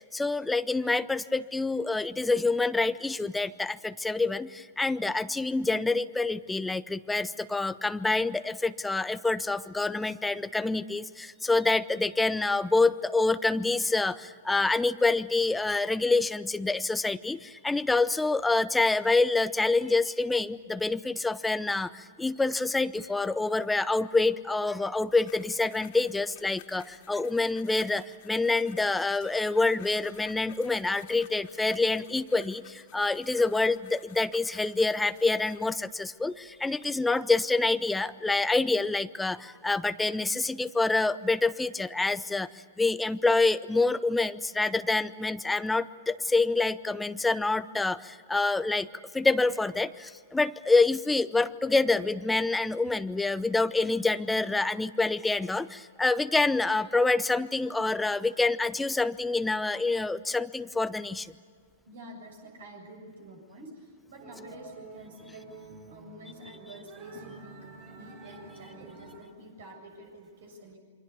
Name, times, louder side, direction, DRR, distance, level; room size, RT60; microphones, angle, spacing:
voice 1, 0.1-42.5 42.8-48.9 49.1-61.3, left 3 dB, 5° left, 14 dB, 0.7 m, -27 dB
mysound Regenboog Ikram, 24.9-35.7 36.4-36.8, left 13 dB, 50° left, 2.7 m, -54 dB
voice 2, 61.9-67.5 67.9-70.8, right 1 dB, 65° right, 3 dB, 7.5 m, -48 dB
sound 1, 64.2-69.2, right 3 dB, 45° right, 6.8 m, -49 dB
28.0 x 24.5 x 7.0 m, 2.1 s
figure-of-eight pair, 105°, 0 cm